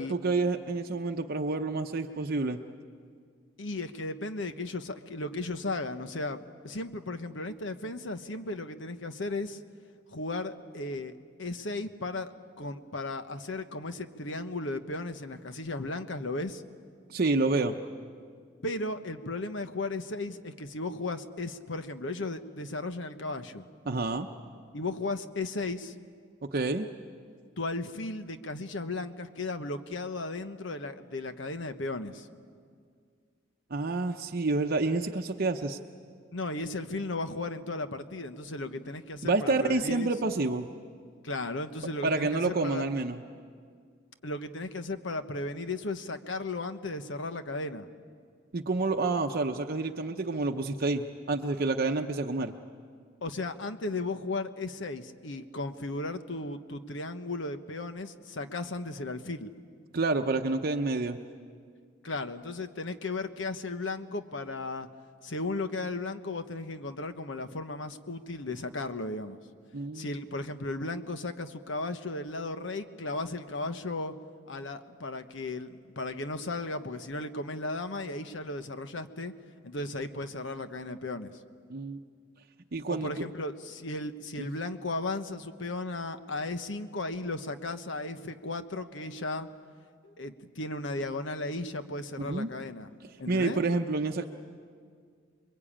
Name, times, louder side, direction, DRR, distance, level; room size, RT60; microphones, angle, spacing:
voice 1, 0.0-2.6 17.1-17.8 23.9-24.3 26.4-26.9 33.7-35.8 39.2-40.7 42.0-43.2 48.5-52.5 59.9-61.2 69.7-70.1 81.7-82.0 82.7-83.2 84.4-84.5 92.2-92.5 93.3-94.3, right 3 dB, 50° right, 4 dB, 0.8 m, -28 dB
voice 2, 3.6-9.6 10.1-12.3 12.6-16.6 18.6-23.7 24.7-25.9 27.6-32.3 36.3-40.3 41.2-42.9 44.2-47.9 53.2-59.5 62.0-64.9 65.2-69.4 69.9-74.1 74.5-79.3 79.6-81.3 82.9-89.5 90.0-92.9 93.2-93.6, left 2 dB, 70° left, 9 dB, 1.2 m, -35 dB
27.5 x 22.5 x 8.8 m, 2.1 s
head